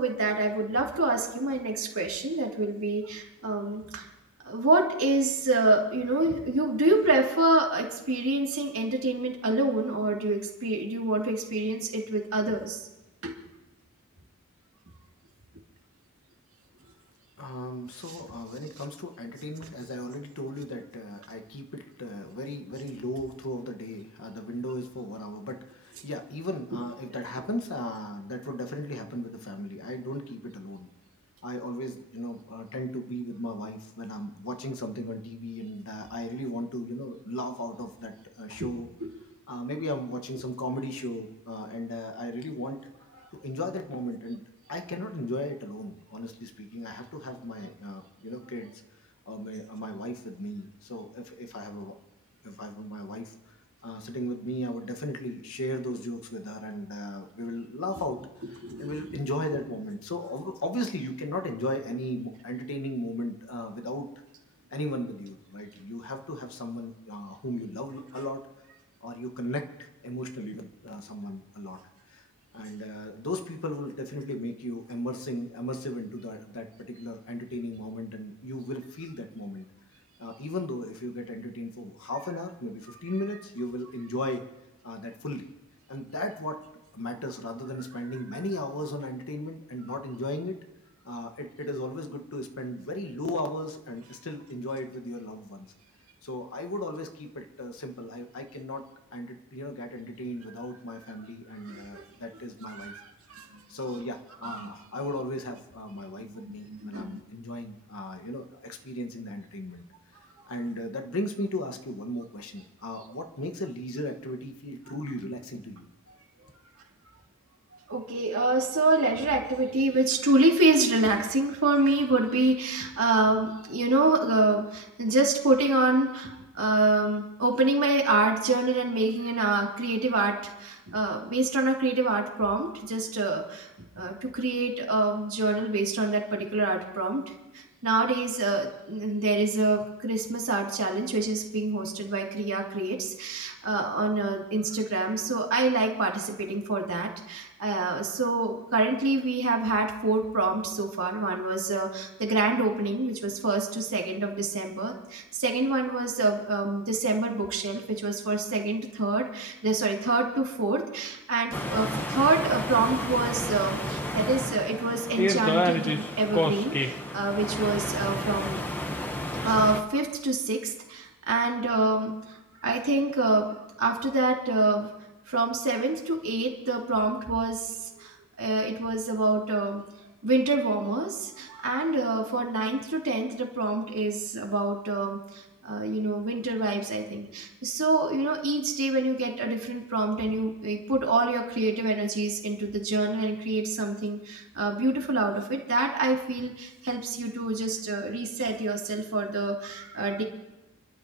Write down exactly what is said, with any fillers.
With that, I would love to ask you my next question. That will be, um, what is uh, you know you do you prefer experiencing entertainment alone, or do you exper- do you want to experience it with others? Um, so uh, when it comes to entertainment, as I already told you that uh, I keep it uh, very very low throughout the day. Uh, the window is for one hour, but yeah, even uh, if that happens, uh, that would definitely happen with the family. I don't keep it alone. I always, you know, uh, tend to be with my wife when I'm watching something on T V, and uh, I really want to, you know, laugh out of that uh, show. Uh, maybe I'm watching some comedy show, uh, and uh, I really want to enjoy that moment, and I cannot enjoy it alone. Honestly speaking, I have to have my, uh, you know, kids or my, uh, my wife with me. So if if I have a if I have my wife uh, sitting with me, I would definitely share those jokes with her, and uh, we will laugh out and we'll enjoy that moment. So ob- obviously, you cannot enjoy any mo- entertaining moment uh, without anyone with you, right? You have to have someone uh, whom you love a lot, or you connect emotionally with uh, someone a lot, and uh, those people will definitely make you immersing immersive into that that particular entertaining moment, and you will feel that moment. Uh, even though if you get entertained for half an hour, maybe fifteen minutes, you will enjoy uh, that fully, and that what matters, rather than spending many hours on entertainment and not enjoying it. Uh, it, it is always good to spend very low hours and still enjoy it with your loved ones. So I would always keep it uh, simple. I, I cannot enter, you know get entertained without my family, and uh, that is my wife. So yeah, uh, I would always have uh, my wife with me when I'm enjoying, uh, you know experiencing the entertainment. And uh, that brings me to ask you one more question. Uh, what makes a leisure activity feel truly relaxing to you? Okay, uh, so leisure activity which truly feels relaxing for me would be, um, you know, uh, just putting on, um, opening my art journal and making an uh, creative art uh, based on a creative art prompt, just uh, uh, to create a journal based on that particular art prompt. Nowadays, uh, there is a Christmas art challenge which is being hosted by Kriya Creates uh, on uh, Instagram. So I like participating for that. Uh, so currently we have had four prompts so far. One was uh, the grand opening, which was first to second of December. Second one was uh, um, December bookshelf, which was for second to third. The sorry third to fourth, and uh, third uh, prompt was uh, that is uh, it was Enchanted Evergreen, Értelmezés uh, which was uh, from uh, fifth to sixth, and um, I think uh, after that, uh, from seventh to eighth, the prompt was uh, it was about uh, winter warmers, and uh, for ninth to tenth, the prompt is about um uh, you know winter vibes, I think. So you know each day when you get a different prompt and you, you put all your creative energies into the journal and create something uh, beautiful out of it, that I feel helps you to just uh, reset yourself for the uh,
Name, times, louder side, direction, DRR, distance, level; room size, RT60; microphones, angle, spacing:
voice 1, 0.0-4.1 4.4-12.8 13.2-13.3 26.7-26.8 38.6-38.7 58.6-58.9 101.7-102.0 102.7-103.0 103.3-103.4 104.4-104.7 106.2-107.2 117.9-133.7 133.9-137.2 137.8-168.6 169.4-172.1 172.6-174.9 175.3-177.7 178.0-179.8 180.2-185.2 185.6-200.2, right 2 dB, 75° right, 0 dB, 2.3 m, -26 dB
voice 2, 17.4-30.9 31.4-38.9 39.5-42.9 43.3-44.4 44.7-48.8 49.3-51.9 52.4-53.3 53.8-58.2 58.5-64.1 64.7-68.4 69.0-71.8 72.1-72.3 72.5-79.7 80.2-84.4 84.8-85.5 85.9-86.6 86.9-90.5 91.0-95.7 96.2-98.8 99.1-102.9 103.7-109.8 110.5-115.9, left 1 dB, 70° left, 6 dB, 1.3 m, -36 dB
sound 1, 161.5-169.8, left 1 dB, 10° left, 0.7 m, -30 dB
29.0 x 12.0 x 2.8 m, 1.0 s
head